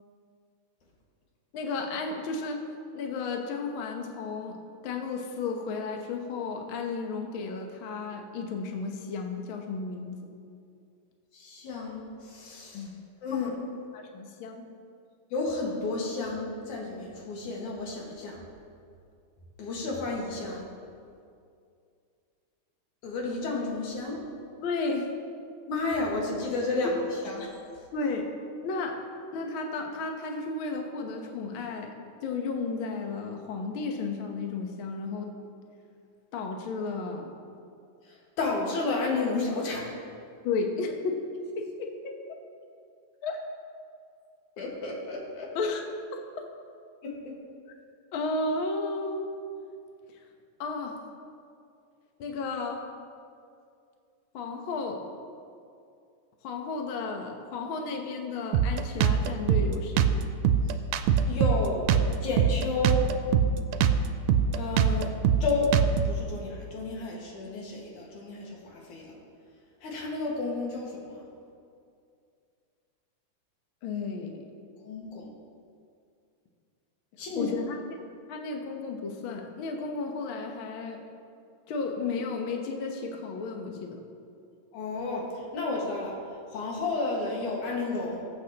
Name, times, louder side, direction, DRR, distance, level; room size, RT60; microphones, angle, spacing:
voice 1, 1.5-2.6 2.9-4.6 4.8-10.2 12.7-12.9 13.3-13.6 13.9-14.7 24.6-25.1 26.8-26.9 27.9-28.3 28.6-32.0 32.2-35.3 36.3-37.3 40.4-41.3 41.6-42.4 43.2-43.4 45.5-45.8 46.1-46.2 48.1-49.3 50.6-51.1 52.2-52.8 54.3-55.1 56.4-60.1 73.8-74.4 77.3-78.0 78.3-81.0 81.7-84.0, left 4 dB, 60° left, 2 dB, 1.4 m, -33 dB
voice 2, 11.3-12.9 13.2-13.5 15.3-18.4 19.6-20.7 23.0-24.2 25.7-27.0 27.2-27.5 38.4-39.9 44.6-45.5 47.0-47.3 61.2-62.0 62.2-63.1 64.5-65.1 65.4-65.7 66.0-68.5 68.9-69.1 69.8-71.2 74.8-75.3 77.2-77.5 84.7-85.3 85.5-86.1 86.5-88.3, left 3 dB, 80° left, -2 dB, 3.2 m, -31 dB
Drum kit, 58.5-66.2, right 7 dB, 80° right, 1.9 m, -23 dB
21.0 x 8.0 x 2.9 m, 2.4 s
omnidirectional pair, 3.4 m